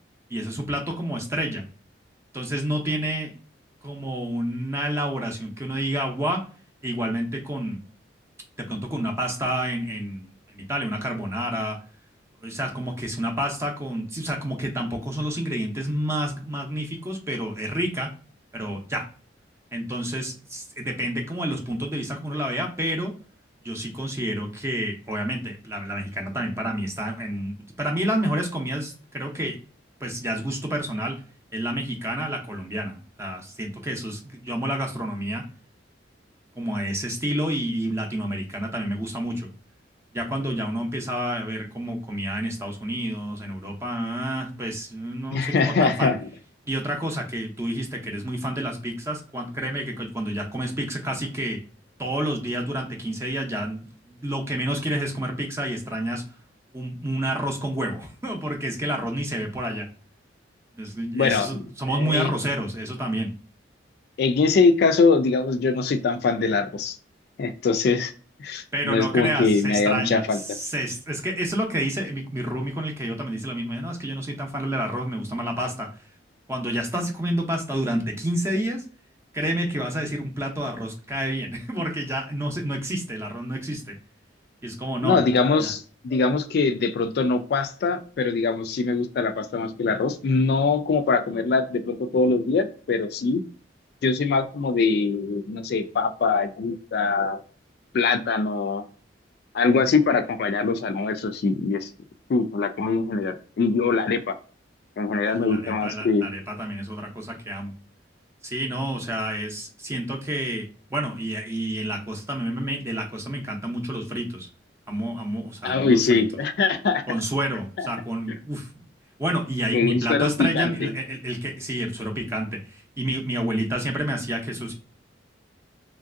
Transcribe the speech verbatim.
y ese es su plato como estrella. Entonces no tiene como una elaboración que uno diga guau, e igualmente con, de pronto con una pasta en, en, en Italia, una carbonara, o sea, como que es una pasta con, sí, o sea, como que tampoco son los ingredientes más magníficos, pero es rica, pero ya. Entonces, depende como de los puntos de vista como uno la vea, pero yo sí considero que, obviamente, la, la mexicana también para mí está en, para mí las mejores comidas, creo que, pues ya es gusto personal, es la mexicana, la colombiana. O sea, siento que eso es, yo amo la gastronomía como de ese estilo, y latinoamericana también me gusta mucho. Ya cuando ya uno empieza a ver como comida en Estados Unidos, en Europa, pues no soy como tan fan. Y otra cosa que tú dijiste que eres muy fan de las pizzas, créeme que cuando ya comes pizza casi que todos los días durante quince días, ya lo que menos quieres es comer pizza y extrañas un, un arroz con huevo, porque es que el arroz ni se ve por allá. Es, bueno, es, somos muy arroceros, eso también. En ese caso, digamos, yo no soy tan fan del arroz, entonces... Pero no, no creas, se extraña, se, es que eso es lo que dice mi, mi roomie con el que yo también dice lo mismo, no, es que yo no soy tan fan del arroz, me gusta más la pasta. Cuando ya estás comiendo pasta durante quince días, créeme que vas a decir un plato de arroz cae bien, porque ya no, no existe, el arroz no existe. Y es como, no. No, digamos, digamos que de pronto no pasta, pero digamos sí me gusta la pasta más que el arroz, no como para comerla de pronto todos los días, pero sí, yo soy más como de, no sé, papa, yuca, plátano, algo así para acompañar los almuerzos y, y es, sí, la comida en general. Y yo la arepa, en general me gusta más que... La arepa también es otra cosa que amo. Sí, no, o sea, es, siento que, bueno, y, y en la costa también, me, de la costa me encantan mucho los fritos. Amo, amo, o sea, ah, los sí. fritos. Con suero, o sea, con, uf. Bueno, y ahí mi plato estrella, el, el, el que, sí, el suero picante. Y mi, mi abuelita siempre me hacía que sus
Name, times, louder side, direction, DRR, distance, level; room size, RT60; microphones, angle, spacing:
voice 1, 0.3-1.6 2.3-3.3 3.8-6.4 6.8-7.8 8.7-11.8 12.4-18.1 18.5-19.0 19.7-23.1 23.6-29.6 30.0-31.2 31.5-35.4 36.6-39.5 40.1-46.1 46.7-51.6 52.0-56.2 56.7-59.9 60.8-63.3 68.7-75.9 76.5-78.8 79.3-83.9 84.6-85.2 85.6-85.7 105.3-107.7 108.4-110.6 110.9-114.5 114.9-116.2 117.1-118.9 119.2-124.7, right 1 dB, 15° right, 2 dB, 0.6 m, -29 dB
voice 2, 45.3-46.2 61.1-61.6 61.9-62.3 64.2-67.0 67.4-68.1 68.4-70.4 85.0-93.4 94.0-97.4 97.9-98.8 99.5-101.9 102.3-104.3 105.0-106.3 115.6-117.0 117.8-117.9 119.7-120.9, left 4 dB, 55° left, 8 dB, 0.3 m, -23 dB
3.1 x 2.6 x 2.4 m, 0.40 s
head